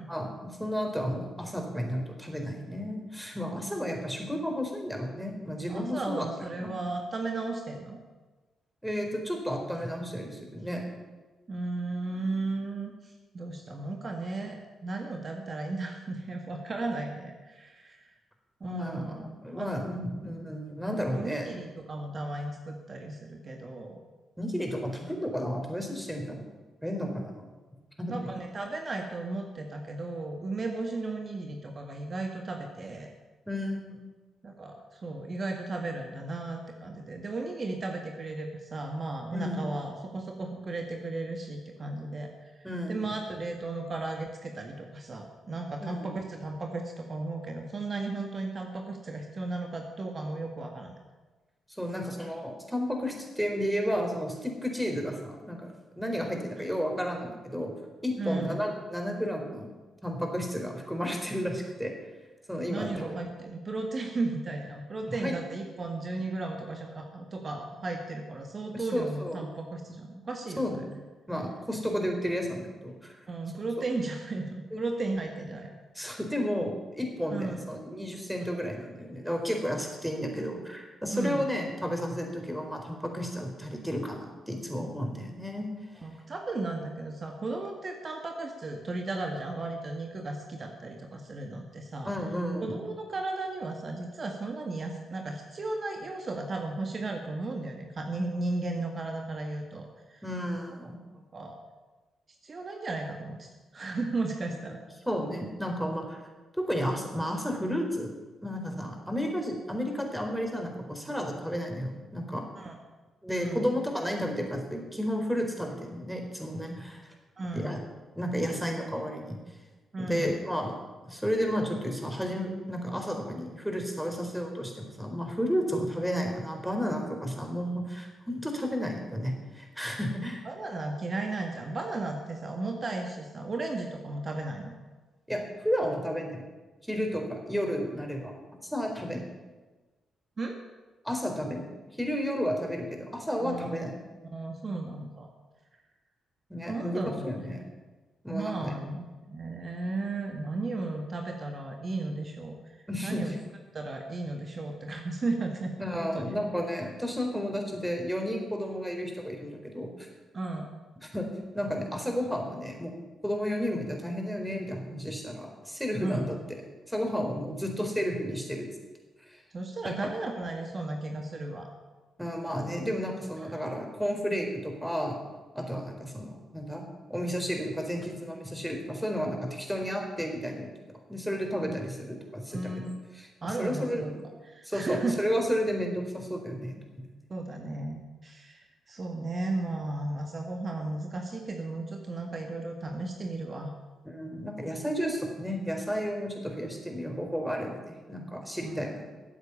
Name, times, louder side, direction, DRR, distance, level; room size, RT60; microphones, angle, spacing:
voice 1, 0.1-6.3 6.6-6.7 8.8-10.9 18.6-21.5 24.4-26.5 26.8-27.4 28.0-28.3 33.5-34.0 39.3-39.6 42.6-43.2 45.8-46.1 51.7-57.7 58.0-59.7 60.0-61.9 62.5-63.1 65.0-65.4 68.7-69.4 70.6-70.8 71.3-73.1 73.8-73.9 74.7-74.8 75.9-85.7 92.0-92.6 100.2-101.0 105.1-106.2 106.6-108.1 108.4-112.4 113.2-117.1 117.5-117.8 118.1-119.4 120.0-120.8 121.1-130.4 135.3-136.4 136.8-138.3 138.6-139.3 141.0-141.7 142.0-143.9 146.5-147.6 148.2-148.7 152.9-153.2 155.8-160.1 161.1-161.3 161.5-162.9 163.2-166.4 166.9-168.7 169.3-169.4 169.8-170.1 172.2-175.2 175.5-176.8 177.1-180.7 181.1-182.7 183.4-184.1 184.6-187.1 194.0-199.1, equal, 5° right, 2 dB, 4.3 m, -32 dB
voice 2, 5.7-8.0 11.5-18.1 18.6-19.3 19.5-19.7 21.1-24.0 28.1-33.1 34.4-42.5 42.9-50.9 58.2-58.7 62.7-70.8 73.3-75.7 77.3-77.7 81.1-81.5 86.0-92.1 92.6-100.2 100.8-101.6 102.4-104.8 112.6-112.7 113.4-113.7 117.4-117.8 119.9-120.3 130.4-134.7 140.4-140.6 143.4-143.9 144.2-145.3 146.7-147.5 148.3-153.3 153.7-156.3 160.3-160.7 166.0-166.3 169.5-171.7 173.4-173.6 181.6-181.8 182.5-183.0 183.4-185.1 187.3-193.7 198.6-198.9, right 2 dB, 45° right, 3 dB, 1.8 m, -35 dB
14.5 x 8.2 x 8.5 m, 1.2 s
hypercardioid pair, 45°, 0 cm